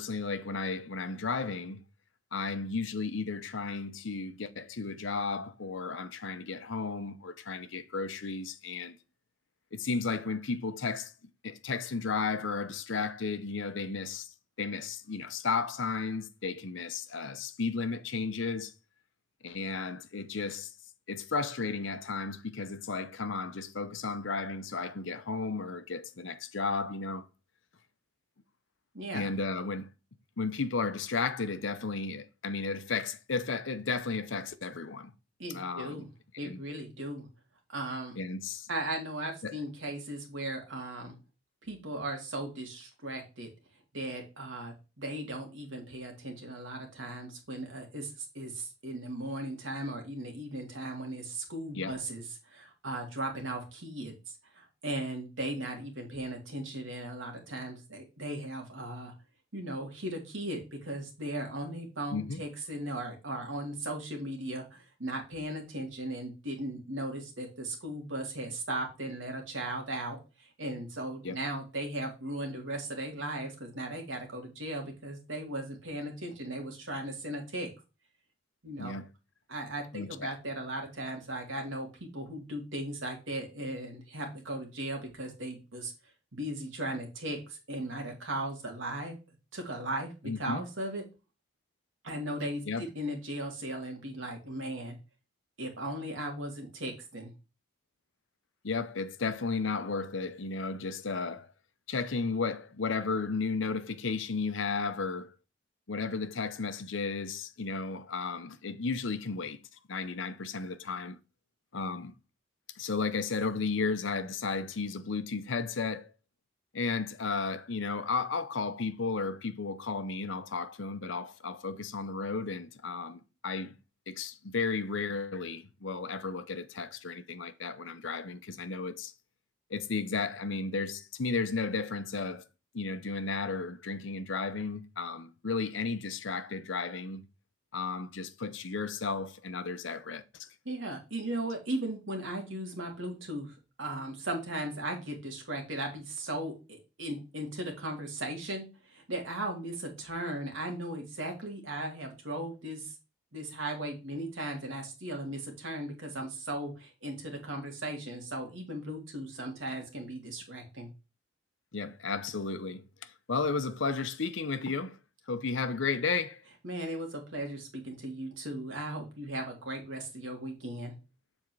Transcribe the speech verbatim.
personally, like when I when I'm driving, I'm usually either trying to get to a job or I'm trying to get home or trying to get groceries. And it seems like when people text text and drive or are distracted, you know, they miss they miss, you know, stop signs, they can miss uh, speed limit changes. And it just it's frustrating at times because it's like, come on, just focus on driving so I can get home or get to the next job, you know. Yeah. And uh, when when people are distracted, it definitely, I mean, it affects, it, it definitely affects everyone. It um, do. It and, really do. Um, and I, I know I've seen cases where um, people are so distracted that uh, they don't even pay attention a lot of times when uh, it's, it's in the morning time or in the evening time when it's school yeah. buses uh, dropping off kids. And they not even paying attention, and a lot of times they they have uh you know hit a kid because they're on their phone hmm texting or or on social media, not paying attention and didn't notice that the school bus had stopped and let a child out, and so Yep. now they have ruined the rest of their lives because now they got to go to jail because they wasn't paying attention. They was trying to send a text. You know, Yeah. I, I think Which, about that a lot of times. Like I know people who do things like that and have to go to jail because they was busy trying to text and might have caused a life, took a life hmm because of it. I know they Yep. sit in a jail cell and be like, man, if only I wasn't texting. Yep. It's definitely not worth it. You know, just uh, checking what whatever new notification you have or whatever the text message is, you know, um, it usually can wait ninety-nine percent of the time. Um, so like I said, over the years, I've decided to use a Bluetooth headset and, uh, you know, I'll, I'll call people or people will call me and I'll talk to them, but I'll, I'll focus on the road. And um, I ex- very rarely will ever look at a text or anything like that when I'm driving because I know it's, it's the exact, I mean, there's, to me, there's no difference of, you know, doing that or drinking and driving. Um, really, any distracted driving um, just puts yourself and others at risk. Yeah, you know what? Even when I use my Bluetooth, um, sometimes I get distracted. I be so i- in into the conversation that I'll miss a turn. I know exactly. I have drove this this highway many times, and I still miss a turn because I'm so into the conversation. So even Bluetooth sometimes can be distracting. Yep, absolutely. Well, it was a pleasure speaking with you. Hope you have a great day. Man, it was a pleasure speaking to you too. I hope you have a great rest of your weekend.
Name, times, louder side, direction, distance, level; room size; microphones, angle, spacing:
voice 1, 0.0-1.8 2.3-9.0 9.7-11.1 11.4-18.7 19.4-20.7 21.1-27.3 29.1-29.9 30.4-35.1 35.5-36.1 36.4-36.6 38.2-38.7 39.4-39.6 51.7-52.0 62.1-62.4 71.2-71.4 78.8-79.1 79.9-80.3 90.2-90.6 92.7-92.8 98.6-101.5 101.9-105.3 105.9-109.6 109.9-111.2 111.7-112.1 112.7-116.1 116.7-123.8 124.1-129.1 129.7-132.4 132.7-137.2 137.7-140.5 161.7-165.0 165.3-166.4, left 4 dB, 80° left, 0.7 m, -34 dB
voice 2, 28.9-29.3 35.4-36.1 36.4-37.3 37.7-38.2 38.7-41.2 41.6-43.5 43.9-59.1 59.5-77.7 78.6-79.0 79.5-85.9 86.3-89.2 89.5-91.0 92.0-95.0 95.6-97.3 140.6-152.9 153.3-160.9 166.6-170.9, right 1 dB, 90° right, 2.4 m, -37 dB
7.3 x 4.4 x 4.6 m
head